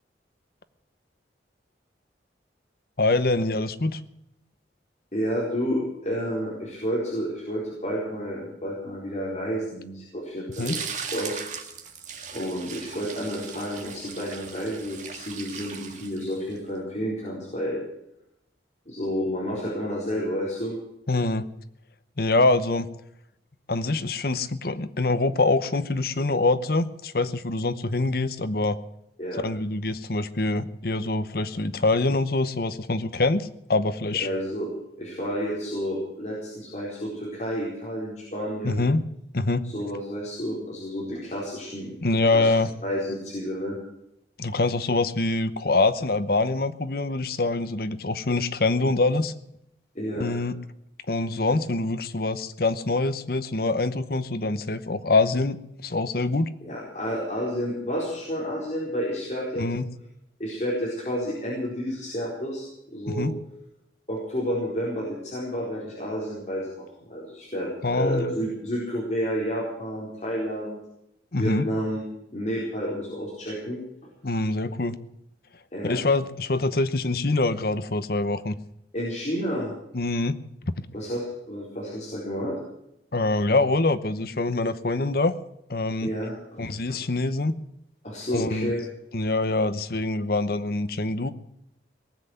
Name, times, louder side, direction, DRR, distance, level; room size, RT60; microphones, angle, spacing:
voice 1, 3.0-4.0 10.6-10.8 21.1-21.5 22.2-22.9 23.7-28.8 29.4-34.3 38.6-39.0 39.3-39.6 42.0-42.7 44.4-49.3 50.2-50.6 51.1-55.6 55.8-56.5 59.6-59.9 63.2-63.3 67.8-68.3 71.3-71.7 74.2-75.0 75.8-78.6 79.9-80.4 83.1-85.3 85.7-86.1 86.6-87.6 88.3-88.7 89.1-91.3, left 2 dB, 55° left, 12 dB, 0.9 m, -24 dB
voice 2, 5.1-11.3 12.3-17.8 18.9-20.8 29.2-29.4 34.2-34.7 35.0-38.8 39.7-42.0 42.3-42.5 42.8-43.8 49.9-50.3 56.6-59.6 60.4-62.6 62.9-63.3 64.1-70.8 71.3-72.0 72.3-73.8 75.7-76.0 78.9-79.7 80.9-82.6 86.0-86.7 88.0-88.8, equal, 40° left, -6 dB, 4.5 m, -30 dB
sound 1, 10.5-16.6, right 6 dB, 40° right, 2.0 m, -38 dB
19.0 x 7.9 x 9.6 m, 0.80 s
head